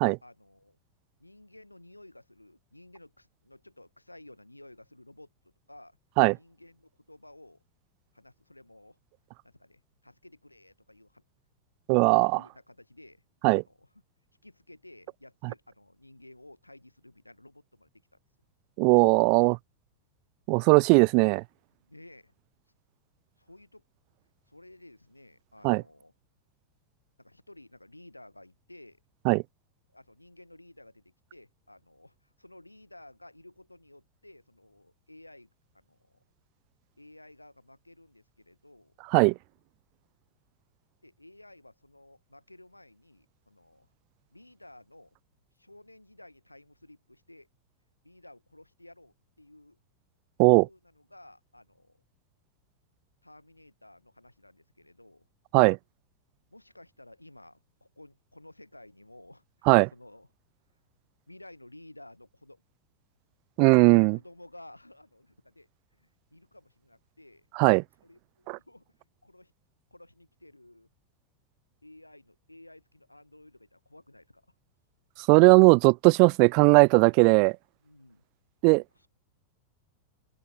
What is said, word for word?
はい。あの、人間の匂いがする、人間のくすのちょっと臭いような匂いがするロボットとか、はい。人間の言葉を、話すそれも、なんかね、助けてくれとかいうはうわ。な形で、はい。引きつけて、やはい。あの、人間を退治するみたいなロボットができたんですよ。おお、恐ろしいですね。で、そういうとそれでですね、あはい。の、なんか一人なんかリーダーがいて、はい。あの、人間のリーダーが出てきて、あの、そのリーダーがいることによって、その エーアイ、あの、エーアイ 側が負けるんですけれど、はい。で、エーアイ はその負ける前に、そのリーダーの少年時代にタイムスリップして、リーダーを殺してやろうっていうおお。風なのが、あの、ターミネーターの話なんですけれど、はい。もしかしたら今、こここの世界にも、はい。その未来のリーダーの子どうーん。子供が、あの、なんかね、いるかもしれなくて、はい。こ殺し殺しに来てる エーアイ と エーアイ 付きのアンドロイドがいたら怖くないですか？それはもうゾッとしますね、考えただけで。うん。で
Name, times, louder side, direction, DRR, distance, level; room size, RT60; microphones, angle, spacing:
voice 1, 0.2-0.8 1.2-6.0 6.3-7.6 8.1-9.0 9.4-11.2 11.9-13.2 13.6-13.9 14.4-18.2 20.6-21.0 21.9-22.3 23.4-23.8 24.5-26.1 27.2-29.0 29.9-35.5 35.7-36.2 37.0-38.9 41.0-43.9 44.3-45.2 45.6-47.5 48.0-49.8 50.6-52.0 53.2-55.3 56.5-60.3 61.3-62.6 63.7-67.5 68.0-68.9 69.2-69.5 69.9-70.9 71.8-74.5 77.8-78.2 78.7-79.1, left 1 dB, 85° left, 7.4 m, -53 dB
voice 2, 11.9-12.4 13.4-13.6 18.8-19.6 20.5-21.4 25.6-25.8 29.3-29.4 39.1-39.3 50.4-50.7 55.5-55.8 59.7-59.9 63.6-64.2 67.6-67.8 68.5-68.6 75.3-77.6 78.6-78.8, right 35 dB, 45° right, 0.5 m, -19 dB
open air
figure-of-eight pair, 90°, 0 cm